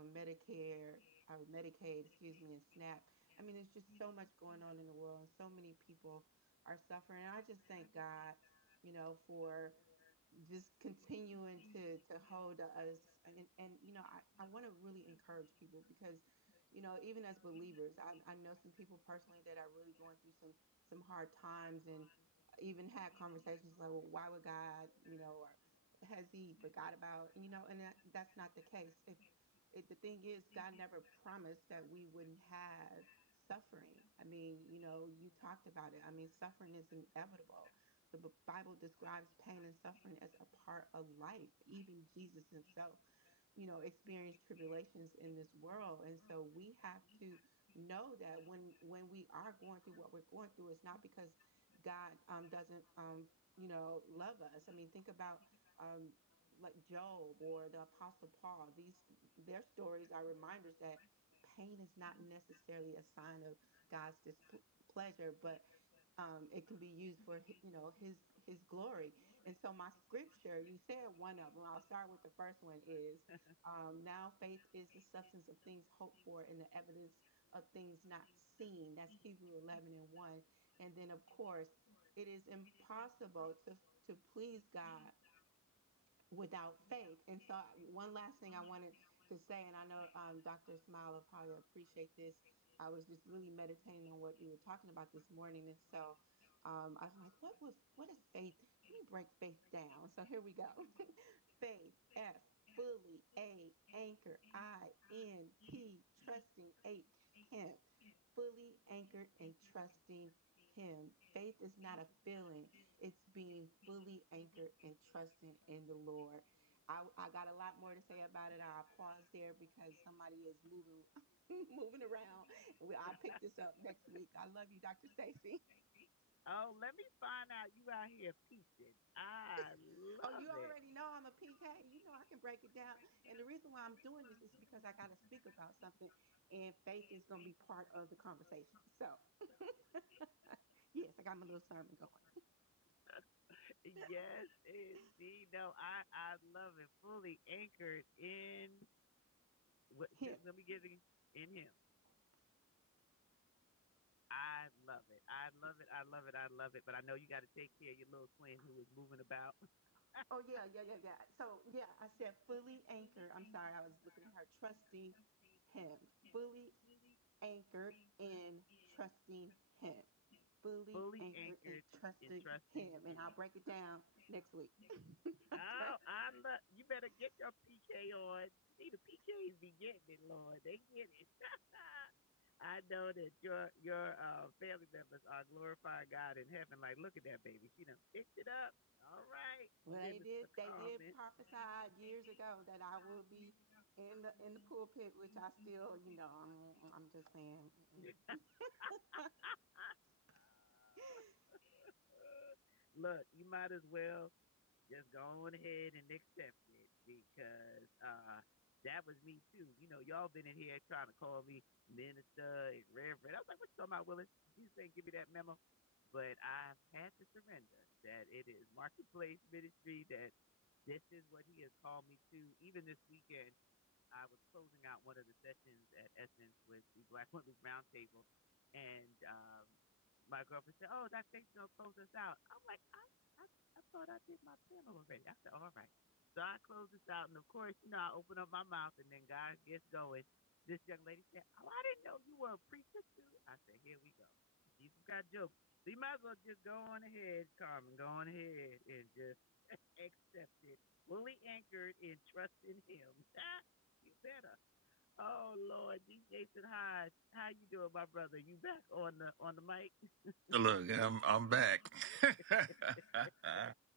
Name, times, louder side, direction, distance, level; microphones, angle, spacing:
voice 1, 0.0-1.0 1.3-6.2 6.6-8.4 8.8-9.8 10.3-20.6 20.9-22.1 22.5-25.6 26.0-29.2 29.7-33.1 33.5-53.3 53.6-56.2 56.5-61.0 61.4-64.6 64.9-65.9 66.2-81.8 82.2-85.2 86.3-92.4 92.8-108.0 108.4-110.3 110.7-125.6 129.6-129.7 130.1-142.1 144.0-144.2 144.9-145.1 150.2-150.4 158.6-158.7 160.3-165.1 165.7-166.8 167.4-170.1 170.6-175.9 189.9-193.5 194.0-199.3 201.0-201.5, right 4 dB, 75° right, 0.9 m, -53 dB
voice 2, 0.7-1.2 2.3-2.4 3.9-4.1 4.5-4.6 11.3-11.8 12.3-12.4 14.3-14.5 15.1-15.2 17.5-17.8 30.5-30.8 34.9-35.0 41.8-41.9 42.2-42.3 44.5-44.8 46.2-46.3 47.1-47.2 48.5-48.6 49.6-50.0 50.9-51.0 53.6-53.7 60.4-60.5 61.0-61.1 62.1-62.3 67.2-67.6 73.3-73.5 79.1-79.2 79.7-79.8 83.4-83.5 84.8-85.1 87.4-87.6 88.5-89.0 90.0-90.1 102.1-102.3 102.7-102.8 103.4-103.5 103.9-104.0 104.5-104.7 105.1-105.2 105.6-105.8 106.2-106.4 107.4-107.5 108.0-108.1 108.9-109.7 110.6-110.7 111.2-111.3 111.9-112.0 112.7-112.8 114.0-114.1 114.5-114.6 119.9-120.1 123.0-123.4 126.0-126.1 126.5-130.9 131.4-131.5 131.9-132.0 133.2-133.4 133.8-134.8 135.2-135.3 135.8-135.9 137.1-137.5 140.1-140.2 141.5-141.6 143.1-143.2 143.5-148.9 149.9-151.0 151.3-151.7 154.3-159.5 160.1-160.2 163.0-163.6 163.9-164.0 165.2-165.3 166.2-166.3 166.9-167.2 167.9-168.1 168.9-169.0 170.9-171.8 172.2-173.3 174.8-174.9 175.5-178.5 178.8-182.1 182.6-188.7 189.0-190.2 190.6-191.2 191.4-192.4 193.0-193.4 193.7-193.8 194.1-194.7 195.3-195.7 196.1-196.2 196.7-197.0 198.0-198.4 198.8-199.9 200.3-201.2 201.7-202.6 202.9-204.3 204.9-208.4 208.8-211.6 211.9-214.3 214.6-215.6 216.1-220.3 220.9-223.5 224.1-228.2 228.7-229.7 230.3-233.1 233.4-233.5 233.9-235.9 236.4-240.2 240.7-244.3 244.8-245.5 245.9-249.4 249.7-250.8 251.1-253.6 254.0-254.6 255.2-259.9 260.2-260.3 261.1-262.3 262.7-262.8, left 5 dB, 80° left, 1.1 m, -52 dB
voice 3, 260.5-263.7, right 8 dB, 60° right, 0.4 m, -36 dB
head